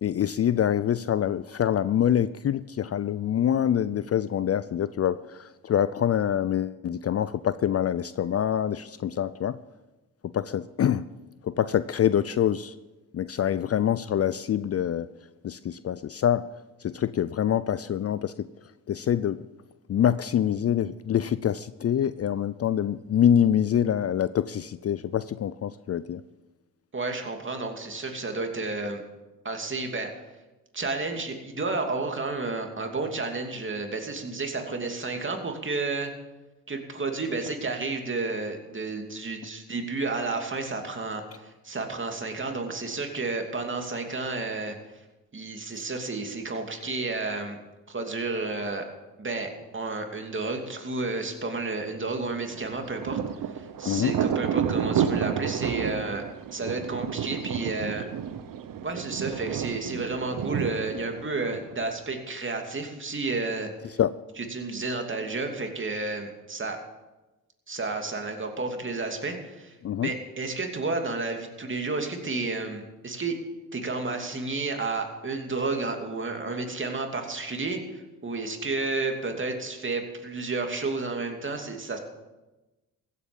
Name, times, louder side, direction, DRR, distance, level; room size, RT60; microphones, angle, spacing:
voice 1, 0.0-9.6 10.3-11.0 11.4-12.8 13.1-15.1 15.4-16.5 16.8-18.5 18.9-19.4 19.9-26.2 53.9-54.1 64.0-64.2 69.8-70.1, left 9 dB, 40° left, 16 dB, 0.5 m, -25 dB
voice 2, 26.9-29.0 29.4-30.1 30.7-36.1 36.7-44.8 45.3-47.6 47.9-48.8 49.2-56.2 56.5-58.0 58.8-64.0 64.4-66.8 67.7-69.7 70.0-73.4 73.7-82.0, right 3 dB, 30° right, 3 dB, 2.7 m, -31 dB
Thunder, 52.5-62.0, right 8 dB, 60° right, 1.0 m, -31 dB
15.5 x 8.5 x 7.1 m, 1.1 s
supercardioid pair, 60°, 38 cm